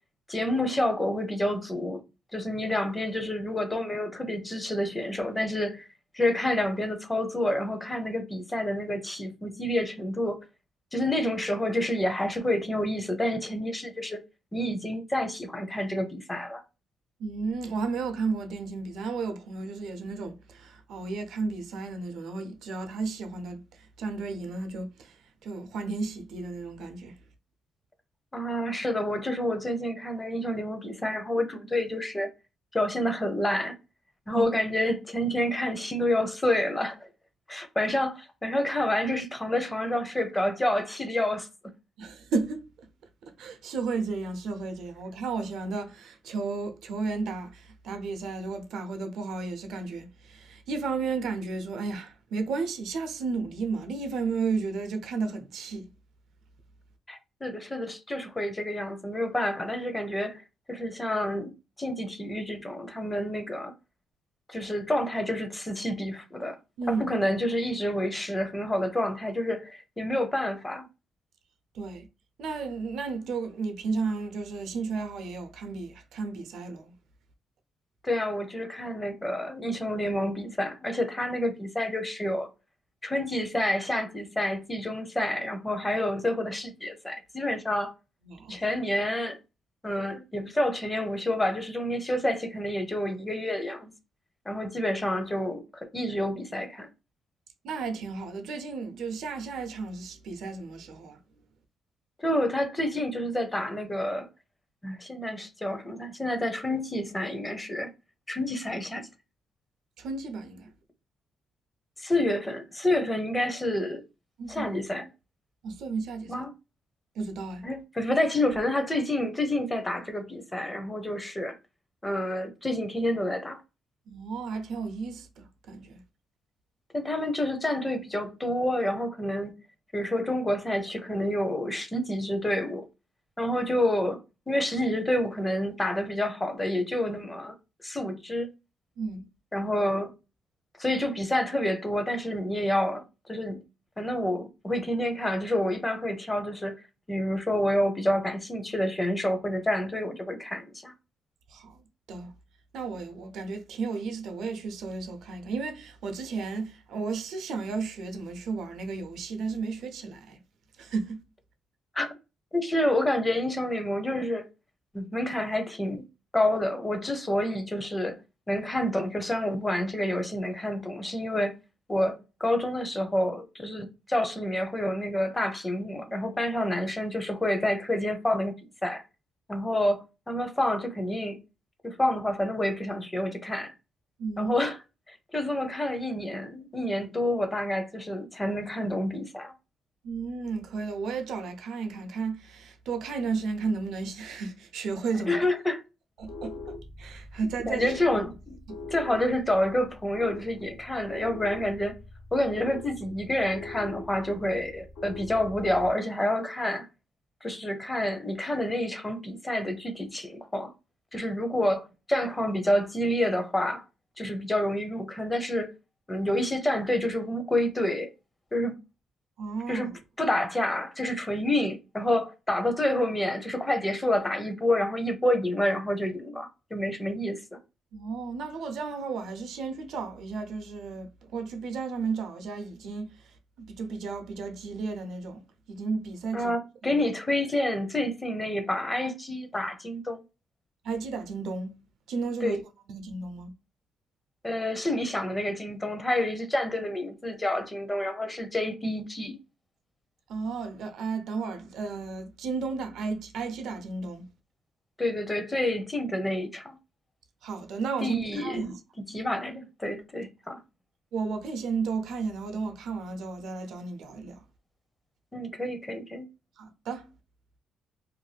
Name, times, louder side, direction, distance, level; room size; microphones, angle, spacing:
voice 1, 0.3-2.0 2.3-5.9 6.1-10.4 10.9-14.2 14.5-16.6 28.3-32.3 32.7-33.7 34.3-37.1 37.5-41.5 57.1-60.4 60.7-61.5 61.8-63.7 64.5-66.6 66.9-70.9 78.0-82.5 83.0-87.9 88.5-89.4 89.8-93.9 94.5-96.9 102.2-104.3 104.8-107.9 108.3-109.1 112.0-114.0 114.5-115.1 116.3-116.5 117.6-121.6 122.0-123.6 126.9-129.6 129.9-132.9 133.4-134.2 134.5-137.6 137.8-138.5 139.5-140.1 140.8-143.6 144.0-146.8 147.1-150.9 161.9-162.1 162.5-164.5 164.9-166.0 166.3-168.2 168.5-171.6 171.9-178.5 178.8-179.0 179.5-181.4 181.8-183.7 184.4-184.8 185.1-189.5 195.3-195.8 197.7-198.6 198.9-201.9 202.3-206.9 207.4-210.7 211.1-213.8 214.2-215.7 216.1-218.1 218.5-218.8 219.7-219.9 220.2-227.6 236.3-240.2 242.4-242.6 244.4-249.4 255.0-256.8 258.0-258.7 259.1-260.6 265.3-266.3, left 1 dB, 15° left, 0.6 m, -28 dB
voice 2, 17.2-27.1 34.3-34.4 42.0-42.6 43.4-55.9 66.8-67.1 71.7-72.1 72.4-76.9 88.2-88.6 97.6-101.2 110.0-110.7 114.4-114.7 115.6-116.4 117.2-117.6 124.1-126.0 139.0-139.3 151.5-151.8 152.1-152.3 152.7-160.4 160.8-161.2 184.2-184.5 190.0-195.4 196.2-197.9 198.7-198.8 219.4-220.0 227.9-236.5 240.8-241.8 242.1-242.6 242.9-243.5 250.3-254.3 257.4-258.8 261.1-264.4 266.6-267.1, right 4 dB, 75° right, 0.6 m, -33 dB
sound 1, 196.2-205.9, left 3 dB, 85° left, 0.7 m, -43 dB
2.5 x 2.2 x 3.3 m
cardioid pair, 90°, 0 cm